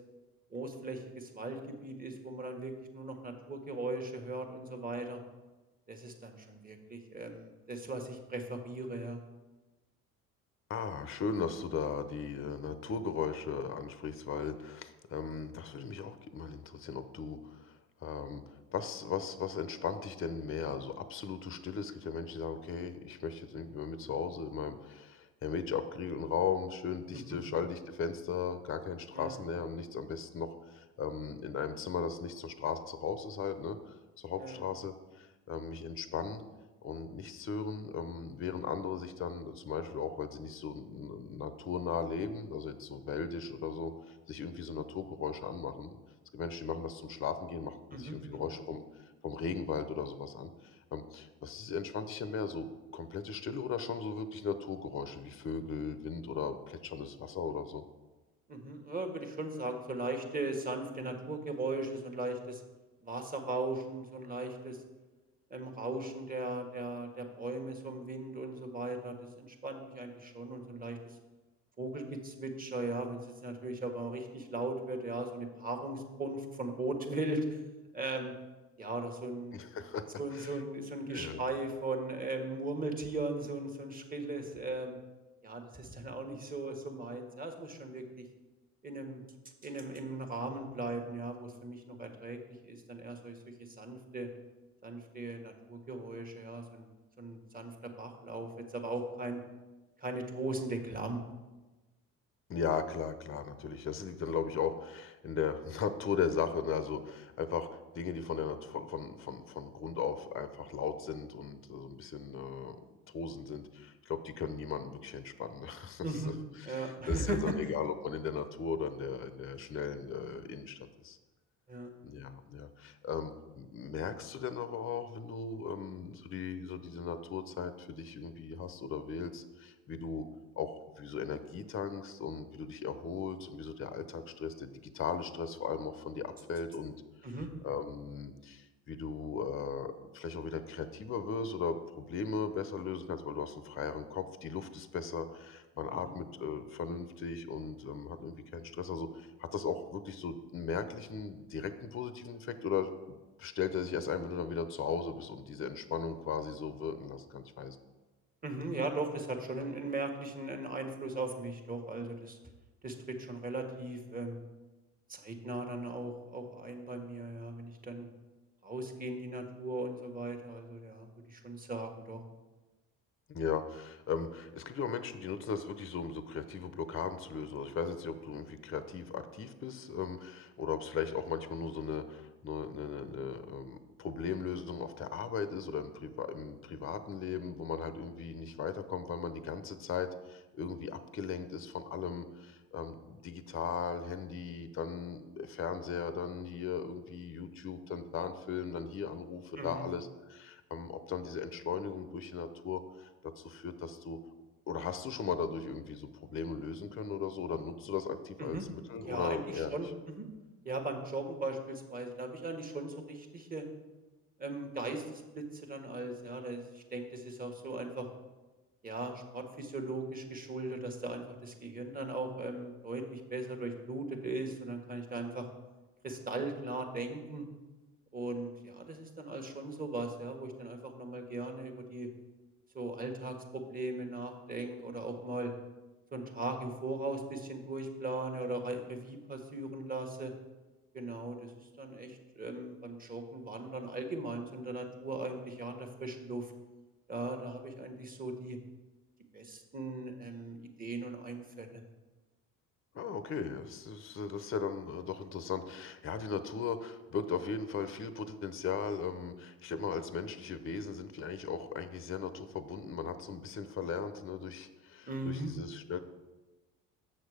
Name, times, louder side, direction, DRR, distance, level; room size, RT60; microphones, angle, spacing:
voice 1, 0.5-5.2 5.9-9.2 27.1-27.2 29.1-29.4 34.4-34.6 47.9-48.5 58.5-62.6 63.0-64.8 65.5-71.0 71.8-77.6 77.9-78.3 78.8-79.5 80.2-85.0 85.4-88.2 88.8-89.2 89.6-92.4 92.6-94.3 94.8-96.9 97.2-99.4 100.0-101.2 116.0-116.3 116.7-117.5 121.7-121.9 137.2-137.5 146.0-146.1 158.4-162.4 162.8-164.4 165.1-168.1 168.6-172.2 199.6-199.8 208.4-208.6 209.1-210.3 210.6-213.6 214.4-218.1 218.8-225.5 226.0-227.5 228.1-232.1 232.7-235.5 236.1-240.3 240.9-241.5 241.8-246.5 247.1-248.6 249.3-251.8 265.1-265.5, right 2 dB, 20° right, 5 dB, 1.4 m, -38 dB
voice 2, 10.7-36.4 36.8-46.0 46.3-48.8 49.2-52.7 52.9-57.8 79.5-80.6 81.1-81.4 102.5-112.8 113.1-116.1 116.6-120.8 121.0-121.2 122.0-130.2 130.6-136.9 137.6-157.8 173.3-203.1 203.4-204.2 204.7-208.6 208.9-209.8 252.9-266.0, left 6 dB, 35° left, 12 dB, 0.7 m, -37 dB
7.5 x 6.5 x 4.9 m, 1.1 s
supercardioid pair, 70°, 38 cm